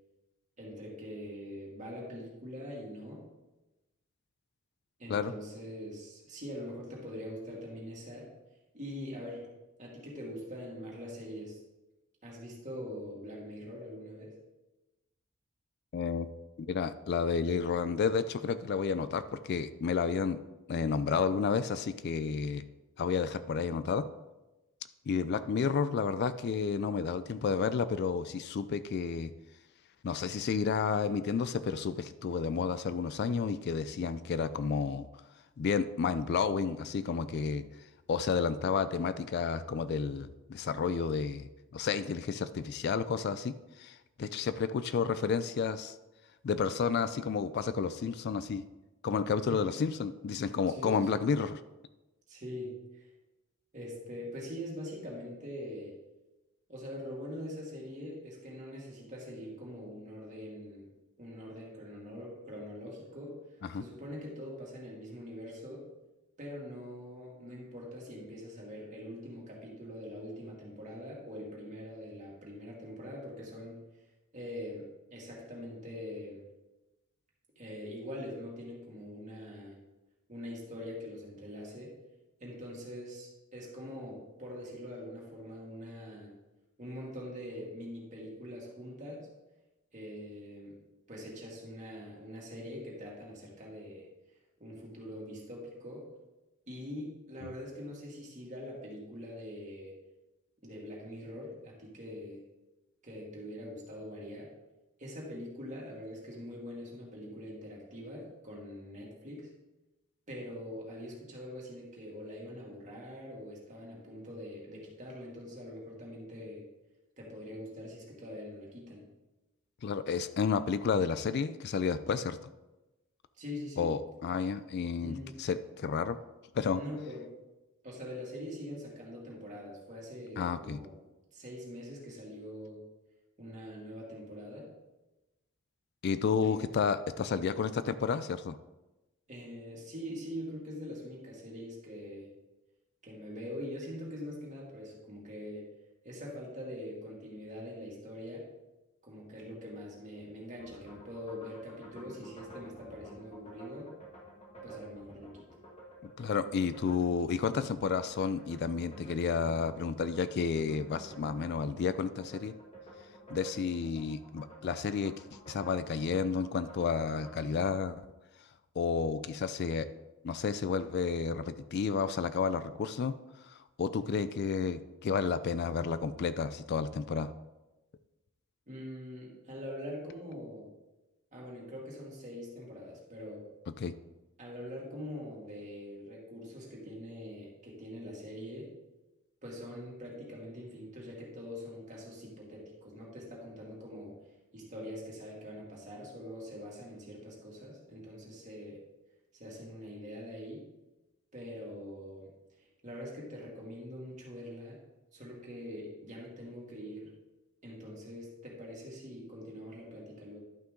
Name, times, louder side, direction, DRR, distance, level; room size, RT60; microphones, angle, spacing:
voice 1, 0.6-3.3 5.0-8.3 8.7-9.5 9.8-11.6 12.2-14.4 49.5-49.7 50.7-51.2 52.3-53.1 53.7-55.9 56.7-60.9 61.2-63.4 63.8-65.9 66.4-73.8 74.3-76.4 77.6-79.8 80.3-81.9 82.4-86.3 86.8-89.3 89.9-90.8 91.1-94.1 94.6-96.1 96.7-99.9 100.6-102.4 103.0-104.5 105.0-109.5 110.3-116.6 117.2-119.0 123.4-123.9 125.0-125.4 126.7-127.3 127.8-131.0 131.3-132.8 133.4-134.7 136.4-136.6 139.3-142.3 143.0-145.7 146.0-148.5 149.0-153.9 154.6-155.3 178.7-180.7 181.3-183.5 184.4-188.7 189.4-194.1 194.5-198.8 199.3-200.6 201.3-202.3 202.8-204.8 205.1-207.1 207.6-210.4, left 1 dB, 35° right, -3 dB, 2.4 m, -43 dB
voice 2, 15.9-16.3 16.6-20.4 20.7-22.6 23.0-24.1 25.1-29.3 30.0-35.1 35.6-37.6 38.1-45.9 46.4-48.6 49.0-51.6 63.7-63.8 97.4-97.5 119.8-122.4 123.8-126.2 126.5-126.8 130.4-130.8 136.0-138.6 156.0-162.5 163.3-165.2 165.5-168.1 168.8-169.9 170.2-173.1 173.5-177.3 183.8-183.9, left 6 dB, 55° left, 13 dB, 0.3 m, -31 dB
sound 1, 150.6-167.5, right 1 dB, 30° left, 1.5 m, -52 dB
11.5 x 5.6 x 3.8 m, 1.0 s
head